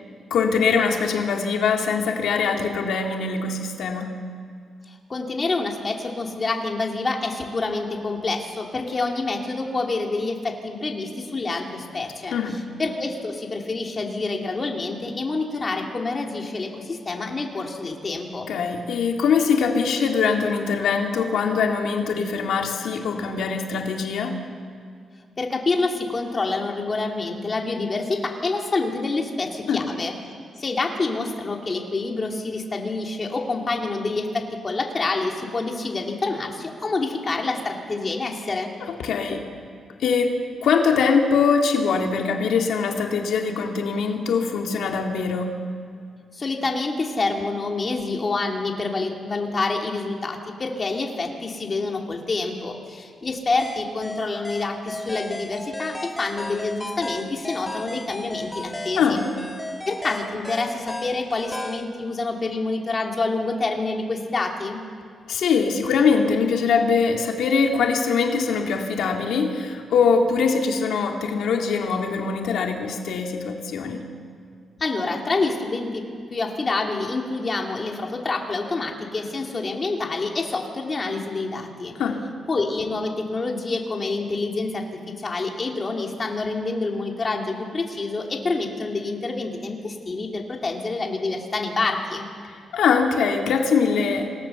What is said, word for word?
Contenere una specie invasiva senza creare altri problemi nell'ecosistema. Contenere una specie considerata invasiva è sicuramente complesso perché ogni metodo può avere degli effetti imprevisti sulle altre specie. Mm. Per questo si preferisce agire gradualmente e monitorare come reagisce l'ecosistema nel corso del tempo. Ok, e come si capisce durante un intervento quando è il momento di fermarsi o cambiare strategia? Per capirlo si controllano regolarmente la biodiversità e la salute delle specie chiave. Se i dati mostrano che l'equilibrio si ristabilisce o compaiono degli effetti collaterali, si può decidere di fermarsi o modificare la strategia in essere. Ok, e quanto tempo ci vuole per capire se una strategia di contenimento funziona davvero? Solitamente servono mesi o anni per vali- valutare i risultati perché gli effetti si vedono col tempo. Gli esperti controllano i dati sulla biodiversità e fanno degli aggiustamenti se notano dei cambiamenti inattesi. Ah. Per caso ti interessa sapere quali strumenti usano per il monitoraggio a lungo termine di questi dati? Sì, sicuramente mi piacerebbe sapere quali strumenti sono più affidabili oppure se ci sono tecnologie nuove per monitorare queste situazioni. Allora, tra gli strumenti più affidabili includiamo le fototrappole automatiche, sensori ambientali e software di analisi dei dati. Ah. Poi le nuove tecnologie come l'intelligenza artificiale e i droni stanno rendendo il monitoraggio più preciso e permettono degli interventi tempestivi per proteggere la biodiversità nei parchi. Ah, ok, grazie mille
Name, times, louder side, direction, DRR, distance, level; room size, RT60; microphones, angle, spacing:
voice 1, 0.3-4.1 12.3-12.6 18.5-24.4 29.7-29.9 39.0-39.5 40.0-40.3 40.6-45.6 59.0-59.3 65.3-74.0 82.0-82.3 92.7-94.3, left 5 dB, 85° left, 2 dB, 2.2 m, -22 dB
voice 2, 4.9-18.5 25.4-30.1 30.6-38.7 46.3-59.2 59.9-64.8 74.8-76.0 76.3-81.9 82.5-92.2, left 3 dB, 30° left, 1 dB, 2.7 m, -27 dB
sound 1, 53.6-61.9, left 1 dB, 10° left, 2.0 m, -34 dB
27.0 x 18.0 x 7.0 m, 2.3 s
wide cardioid pair, 145°, 0 cm